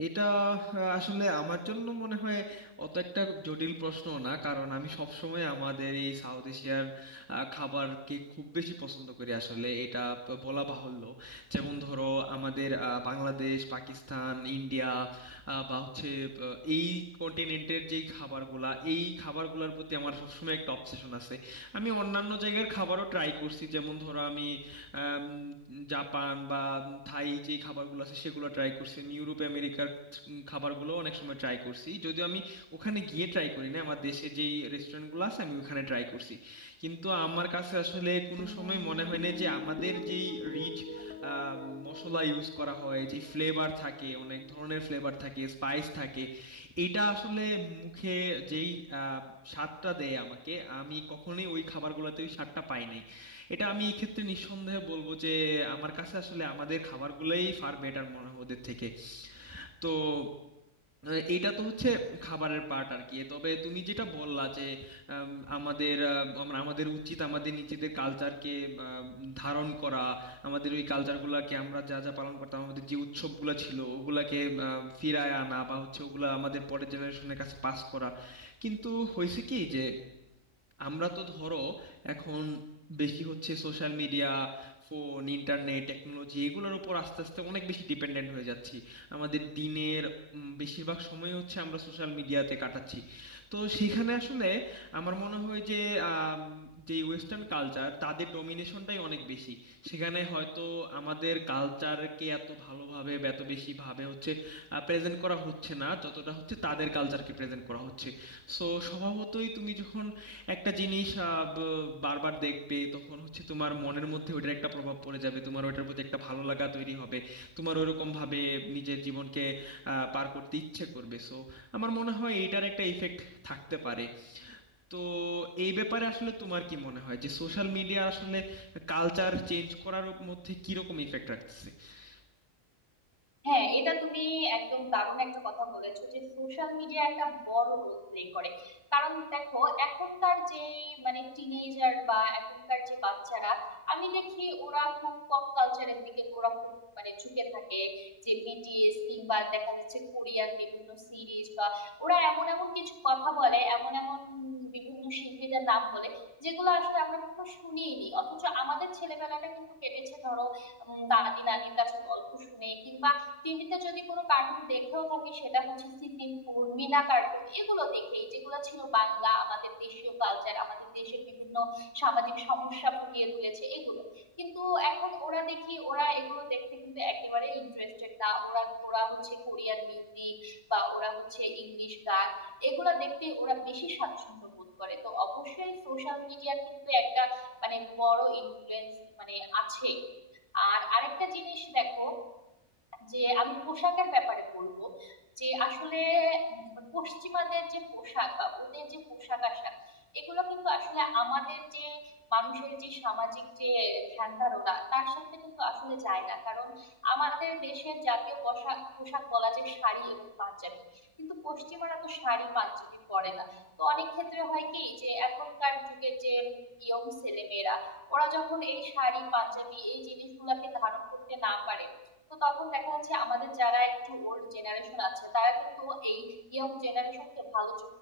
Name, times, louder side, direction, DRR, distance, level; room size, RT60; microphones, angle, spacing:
voice 1, 0.0-60.3 61.0-79.9 80.8-82.6 82.9-124.6 124.9-132.2, right 1 dB, 10° right, 4 dB, 1.7 m, -35 dB
sound 1, 38.4-45.0, left 3 dB, 60° left, 2.9 m, -43 dB
voice 2, 133.4-146.5 147.0-156.1 156.4-162.2 162.5-174.0 174.4-182.3 182.6-188.9 189.2-190.0 190.5-192.2 193.1-199.7 200.1-202.0 202.3-205.1 205.4-210.7 211.2-212.7 213.1-213.5 213.8-217.8 218.1-221.9 222.4-226.2 226.5-227.7, left 2 dB, 20° left, 7 dB, 4.0 m, -32 dB
27.0 x 21.0 x 8.5 m, 0.92 s
omnidirectional pair, 1.4 m